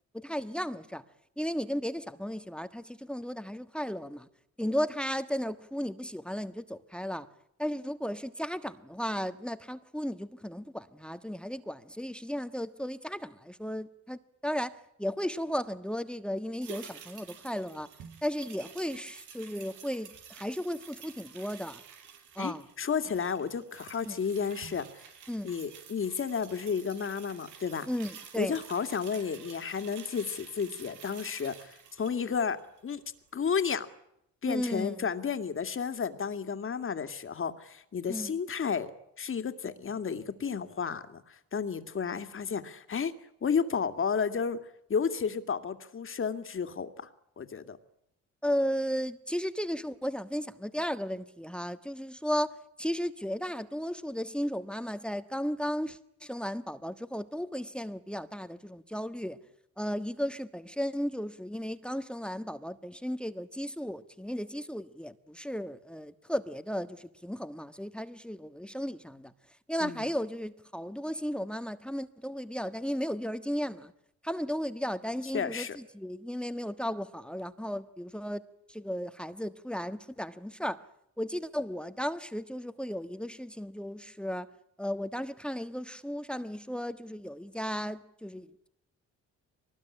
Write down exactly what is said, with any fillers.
不太一样的事儿。因为你跟别的小朋友一起玩，他其实更多的还是快乐嘛。顶多他在那儿哭，你不喜欢了你就走开了。但是如果是家长的话，那他哭你就不可能不管他，就你还得管。所以实际上就作为家长来说，他当然也会收获很多这个，因为有小朋友的快乐啊，但是也会就是会还是会付出挺多的。啊，说起来我就可好奇一件事。嗯，你你现在不是一个妈妈嘛，对吧？嗯，对。我就好想问你，你还能记起自己当时从一个嗯姑娘变成、嗯、转变你的身份当一个妈妈的时候，你的心态是一个怎样的一个变化呢？当你突然发现，哎，我有宝宝了，就是尤其是宝宝出生之后吧，我觉得。呃，其实这个是我想分享的第二个问题哈，就是说，其实绝大多数的新手妈妈在刚刚生完宝宝之后，都会陷入比较大的这种焦虑。呃，一个是本身就是因为刚生完宝宝，本身这个激素体内的激素也不是呃特别的，就是平衡嘛，所以它这是有个生理上的。另外还有就是好多新手妈妈，她们都会比较担心，因为没有育儿经验嘛。他们都会比较担心，就是说自己因为没有照顾好，然后比如说这个孩子突然出点什么事儿。我记得我当时就是会有一个事情，就是呃，我当时看了一个书，上面说就是有一家就是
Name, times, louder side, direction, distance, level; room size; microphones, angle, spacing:
voice 1, 0.1-1.0 1.4-4.3 4.6-7.3 7.6-17.9 18.2-21.8 22.3-22.7 24.0-24.2 25.3-25.5 27.9-28.6 34.4-35.1 38.1-38.3 48.4-59.4 59.8-69.3 69.7-73.9 74.2-80.8 81.2-84.5 84.8-88.7, equal, 5° left, 1.4 m, -35 dB
sound 1, 16.6-33.1 33.4-33.5, right 7 dB, 85° right, 5.2 m, -50 dB
voice 2, 22.4-24.9 25.4-27.9 28.4-33.0 33.3-33.9 34.4-38.9 39.2-43.1 43.4-44.6 44.9-47.1 47.4-47.8 69.8-70.1 75.3-75.8, left 6 dB, 45° left, 2.4 m, -32 dB
23.5 x 20.0 x 10.0 m
cardioid pair, 90°, 30 cm